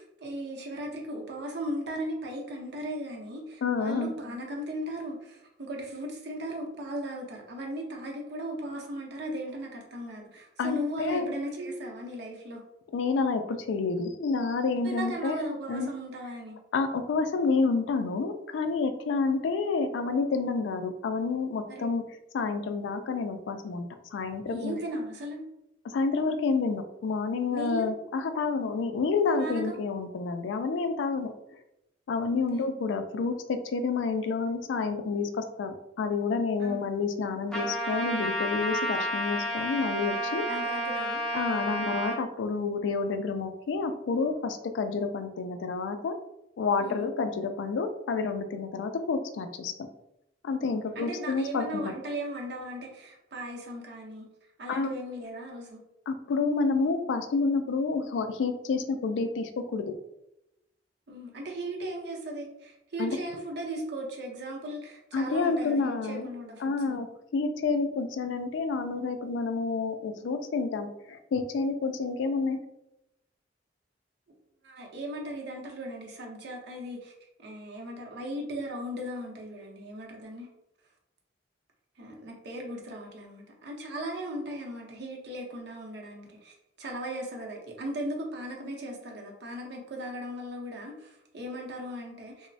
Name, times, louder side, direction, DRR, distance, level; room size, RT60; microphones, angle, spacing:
voice 1, 0.0-12.6 14.8-16.6 21.7-21.9 24.5-25.4 27.5-27.9 29.4-29.8 32.5-32.7 36.6-36.9 40.5-41.2 46.8-47.1 50.6-54.3 54.6-55.8 61.1-67.0 74.6-77.1 77.4-80.5 82.0-92.5, right 1 dB, 65° right, 0 dB, 0.7 m, -37 dB
voice 2, 3.6-4.1 10.6-11.3 12.9-15.4 15.7-15.9 16.7-22.0 22.3-24.8 25.8-31.3 32.1-40.4 41.3-46.2 46.6-49.7 50.4-52.0 54.7-54.9 56.1-59.9 63.0-63.2 65.1-66.3 66.6-67.1 67.3-72.6, left 4 dB, 80° left, 8 dB, 0.3 m, -29 dB
Trumpet, 37.5-42.2, equal, 5° left, 0.5 m, -31 dB
3.0 x 2.0 x 2.6 m, 0.85 s
head